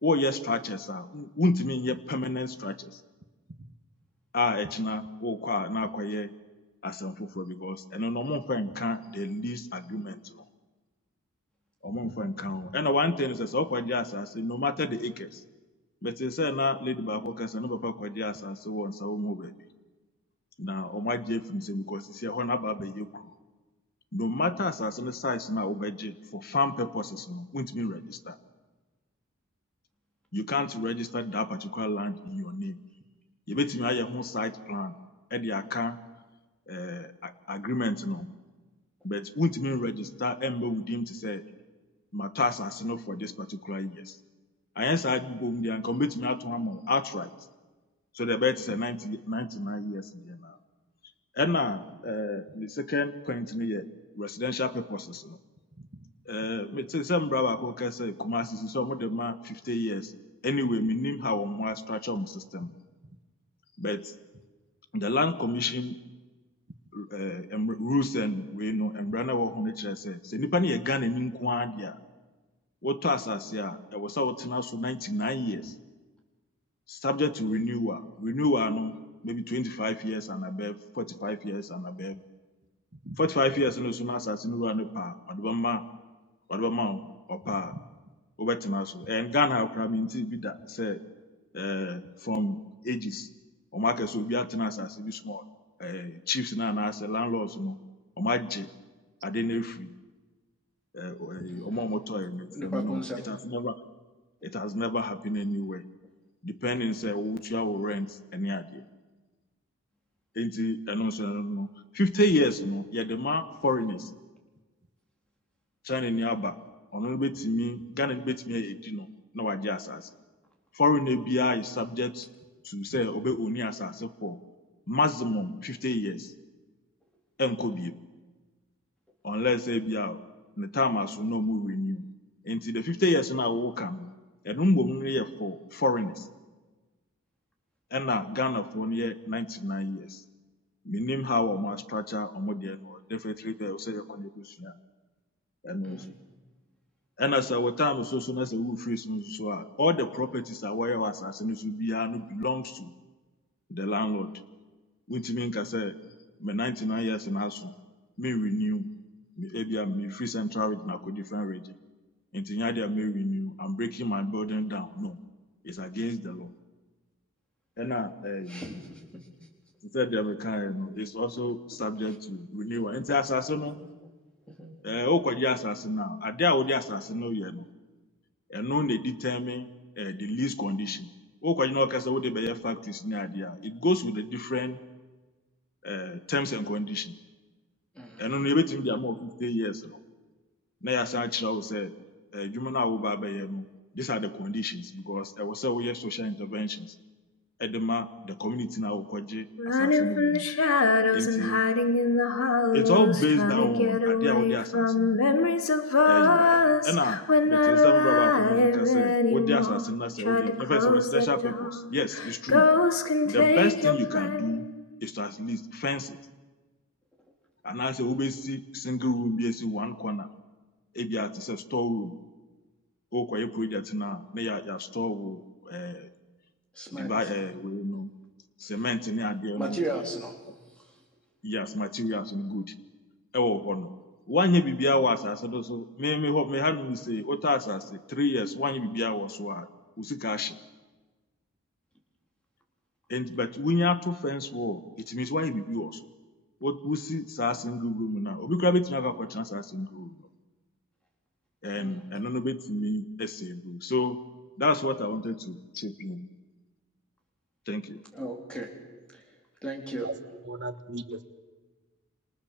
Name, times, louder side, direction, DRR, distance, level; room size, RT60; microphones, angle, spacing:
voice 1, 0.0-3.0 4.3-6.3 6.8-10.4 11.8-15.4 16.0-19.5 20.6-23.3 24.1-28.3 30.3-32.8 33.5-34.9 35.3-36.0 36.7-38.3 39.0-41.4 42.1-44.2 44.7-47.3 48.1-50.6 51.3-53.8 54.1-55.4 56.3-60.1 60.4-62.7 63.8-64.1 64.9-66.0 66.9-72.0 72.8-75.7 76.9-79.0 79.2-82.2 83.2-85.8 86.5-87.0 87.3-87.7 88.4-91.0 91.5-93.3 93.7-95.4 95.8-97.8 98.2-98.7 99.2-99.9 100.9-103.8 104.4-105.9 106.4-108.8 110.3-111.7 111.9-114.1 115.8-116.6 116.9-119.1 119.3-120.1 120.7-122.3 122.6-124.4 124.9-126.3 127.4-127.9 129.2-130.2 130.6-132.1 132.4-134.1 134.4-136.2 137.9-140.2 140.8-144.7 145.6-146.1 147.2-152.9 153.7-154.3 155.1-155.9 156.4-157.7 158.2-158.9 159.4-161.7 162.3-165.2 165.6-166.5 167.8-168.7 169.9-173.8 174.8-177.6 178.5-179.7 180.0-181.1 181.4-184.8 185.8-187.1 188.2-189.9 190.8-191.9 192.3-193.7 193.9-196.9 197.6-200.5 201.1-201.6 202.7-205.2 206.0-206.4 206.8-212.7 213.2-214.7 215.0-216.2 217.6-220.3 220.9-222.2 223.1-226.1 226.9-228.1 228.6-229.8 231.4-232.7 233.3-233.9 234.3-239.7 240.0-240.5 243.1-246.0 246.6-250.2 251.6-254.2 254.6-256.3 257.7-258.0, left 2 dB, 45° left, 12 dB, 1.2 m, -29 dB
voice 2, 101.5-101.9 102.5-103.3 145.8-146.1 168.5-169.3 173.7-173.8 174.5-174.7 187.9-188.5 206.2-206.6 226.7-227.3 228.6-228.8 229.2-229.3 229.6-230.3 251.7-252.2 258.1-258.7 259.1-259.2 259.6-260.1, right 1 dB, 5° left, 1 dB, 3.7 m, -36 dB
Female singing, 199.6-209.9 210.2-211.9 212.1-214.8, left 4 dB, 85° left, 1.0 m, -23 dB
voice 3, 260.4-261.2, right 2 dB, 55° right, 8 dB, 1.4 m, -37 dB
28.5 x 27.0 x 7.3 m, 1.2 s
head